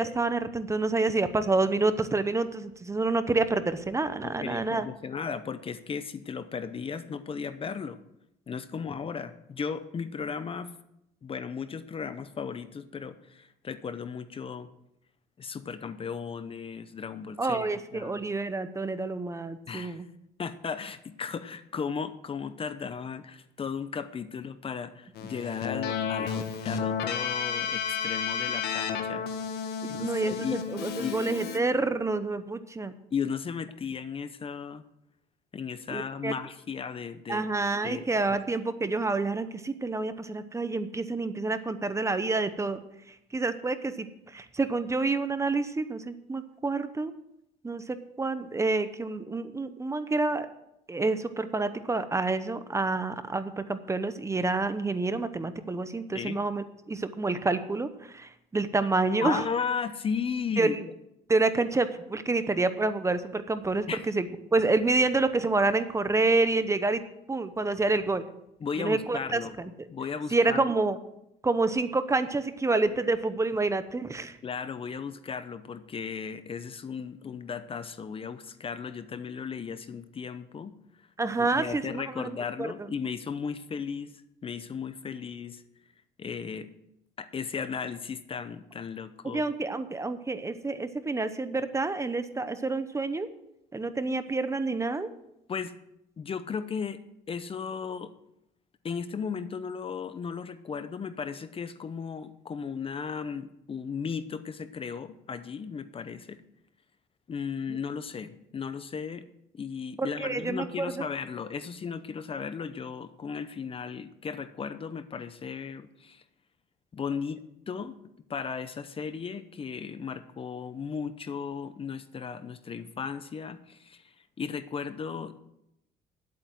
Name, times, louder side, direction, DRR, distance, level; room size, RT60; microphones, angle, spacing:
voice 1, 0.0-4.9 17.4-20.1 29.8-32.9 35.9-36.3 37.3-42.8 43.1-47.1 47.6-50.5 50.9-59.4 60.6-60.8 61.3-64.3 64.5-67.0 67.3-68.2 68.8-69.7 70.3-71.0 71.4-74.4 81.2-82.7 89.2-93.3 93.7-95.1 107.7-107.8 110.0-111.0, right 3 dB, 15° right, 11 dB, 0.9 m, -28 dB
voice 2, 4.2-8.0 8.5-10.7 11.2-14.7 15.4-18.2 19.7-20.0 20.4-29.3 29.9-30.6 31.0-31.2 33.1-34.8 35.5-37.5 37.8-38.0 56.1-56.4 59.2-60.8 63.9-64.1 68.6-69.6 69.9-70.7 74.4-80.8 81.4-84.1 84.4-85.6 86.2-86.7 87.2-89.4 95.5-95.7 96.2-97.0 97.3-98.1 98.8-106.4 107.3-109.3 109.5-116.2 116.9-117.4 117.7-118.0 118.3-125.3, left 6 dB, 35° left, 12 dB, 0.7 m, -35 dB
Keyboard (musical), 25.2-31.6, left 7 dB, 75° left, 1.5 m, -32 dB
10.5 x 8.5 x 7.7 m, 0.81 s
cardioid pair, 110°, 17 cm